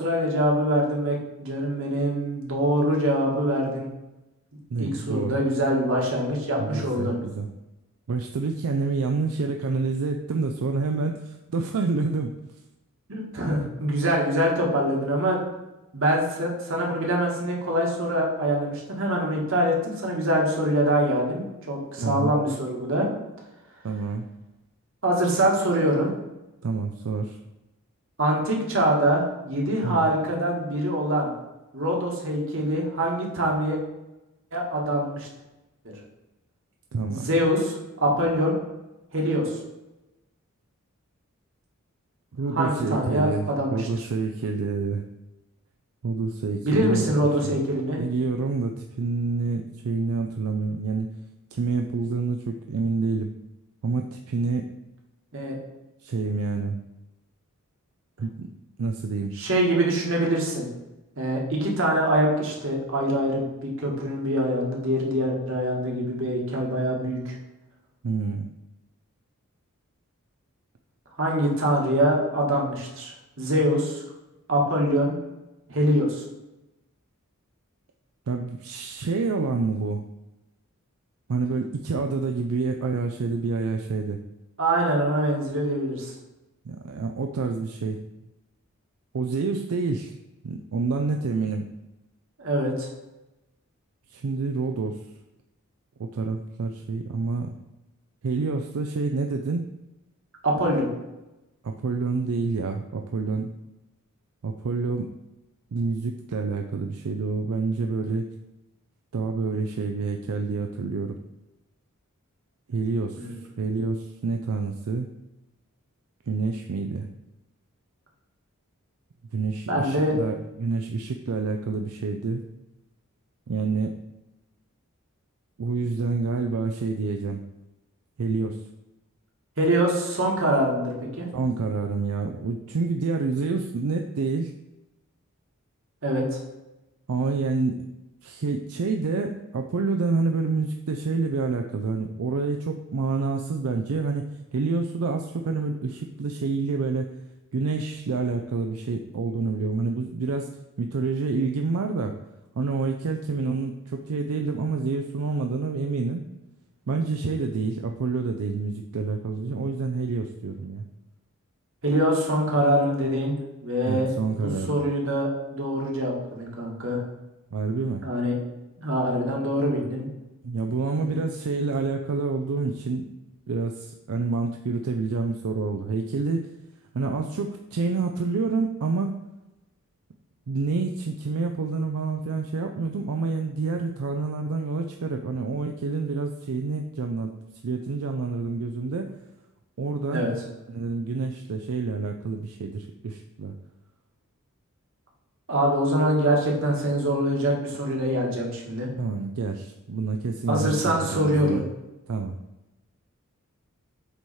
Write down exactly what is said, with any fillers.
Sırayla cevabı verdim ve canım benim doğru cevabı verdin. Ne İlk soruda doğru. güzel bir başlangıç yapmış Güzel oldun. güzel. Başta bir kendimi yanlış yere kanalize ettim de sonra hemen toparladım. Güzel güzel toparladın ama ben sa- sana bunu bilemezsin diye kolay soru ayarlamıştım. Hemen onu iptal ettim. Sana güzel bir soruyla daha geldim. Çok sağlam bir Tamam. soru bu da. Tamam. Hazırsan soruyorum. Tamam sor. Antik çağda yedi Hı. harikadan biri olan Rodos heykeli hangi tanrıya adanmıştır? Tamam. Zeus, Apollon, Helios. Rodos Hangi tanrıya heykeli. Rodos adanmıştır? heykeli. Rodos Bilir misin heykeli. Rodos heykelini? Biliyorum da tipini şeyini hatırlamıyorum. Yani kime yapıldığını çok emin değilim. Ama tipini Ee, şeyim yani nasıl diyeyim? Şey gibi düşünebilirsin. Ee, iki tane ayak işte ayrı ayrı bir köprünün bir ayağında, diğeri diğer ayağında gibi bir heykel bayağı büyük. Hmm. Hangi tanrıya adanmıştır? Zeus, Apollon, Helios. Ya şey olan mı bu? Hani böyle iki adada gibi bir ayağı şeyde bir ayağı şeyde. Aynen ona benziyor diyebilirsin. Ya, ya o tarz bir şey. O Zeus değil. Ondan net eminim. Evet. Şimdi Rodos. O taraflar şey ama Helios'ta şey ne dedin? Apollon. Apollon değil ya. Apollon Apollon müzikle alakalı bir şeydi o. Bence böyle daha böyle şey bir heykel diye hatırlıyorum. Helios. Helios ne tanrısı? Güneş miydi? Güneş Ben ışıkla, de güneş ışıkla alakalı bir şeydi. Yani o yüzden galiba şey diyeceğim. Helios. Helios son kararındır peki? Son kararım ya. Bu- Çünkü diğer Zeus net değil. Evet. Ama yani şey, şey de Apollo'dan hani böyle müzikle şeyle bir alakalı. Hani orayı çok manasız bence. Hani Helios'u da az çok hani böyle ışıklı şeyle böyle güneşle alakalı bir şey olduğunu biliyorum. Hani bu biraz mitolojiye ilgim var da hani o heykel kimin onun çok şey değildim ama Zeus'un olmadığını eminim. Bence şey de değil, Apollo da değil müzikle alakalı bir şey. O yüzden Helios diyorum ya. Helios son kararın dediğin ve Evet son bu kararım. soruyu da doğru cevapladın kanka. Harbi mi? Yani harbiden doğru bildin. Ya bu ama biraz şeyle alakalı olduğum için biraz hani mantık yürütebileceğim bir soru oldu. Heykeli hani az çok şeyini hatırlıyorum ama ne için kime yapıldığını falan filan şey yapmıyordum ama yani diğer tanrılardan yola çıkarak hani o heykelin biraz şeyini canlandırdım, silüetini canlandırdım gözümde. Oradan Evet. e, güneşle şeyle alakalı bir şeydir ışıkla. Abi o zaman gerçekten seni zorlayacak bir soruyla geleceğim şimdi. Tamam gel. Buna kesin yanlış Hazırsan cevap soruyorum. vereceğim. Tamam.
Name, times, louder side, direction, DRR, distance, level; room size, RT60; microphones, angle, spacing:
voice 1, 0.0-3.9 4.8-7.2 13.1-15.4 15.9-23.1 25.0-26.1 28.2-31.3 31.7-33.8 34.5-35.3 37.1-38.5 39.1-39.4 42.5-43.9 46.6-48.0 55.3-55.5 59.4-60.7 61.2-67.3 71.2-73.1 73.4-74.0 74.5-75.2 75.7-76.2 84.6-86.1 92.4-92.9 100.4-100.9 113.2-113.4 119.7-120.2 129.6-131.3 136.0-136.4 161.8-163.3 163.6-164.1 164.4-167.0 168.0-168.4 168.8-170.1 170.9-171.1 190.1-190.3 195.5-198.9 200.5-201.6, equal, 60° right, -1 dB, 1.5 m, -24 dB
voice 2, 4.7-5.4 6.6-7.5 8.1-12.3 22.0-22.4 23.8-24.3 26.6-27.4 29.8-30.0 36.9-37.3 42.3-45.0 46.0-47.1 47.4-47.6 48.0-51.1 51.5-53.3 53.8-54.7 56.0-56.8 58.2-58.5 58.8-59.3 68.0-68.5 78.3-80.0 81.3-84.2 86.7-88.0 89.1-90.1 90.4-91.7 94.1-95.0 96.0-97.5 98.2-99.7 101.6-103.5 104.4-105.1 105.7-108.3 109.1-111.2 112.7-113.2 113.6-115.1 116.3-117.1 119.3-122.4 123.5-124.0 125.6-127.4 128.2-128.6 131.3-134.5 137.1-137.8 138.2-147.1 147.5-152.2 152.6-156.3 156.9-160.9 163.8-164.8 167.5-168.0 170.4-173.1 173.5-176.5 176.9-179.2 180.5-187.3 187.6-189.1 189.8-190.3 190.7-193.5 199.0-201.6 202.1-202.4, right 4 dB, 85° right, 4 dB, 0.4 m, -28 dB
8.1 x 3.2 x 4.2 m, 0.98 s
head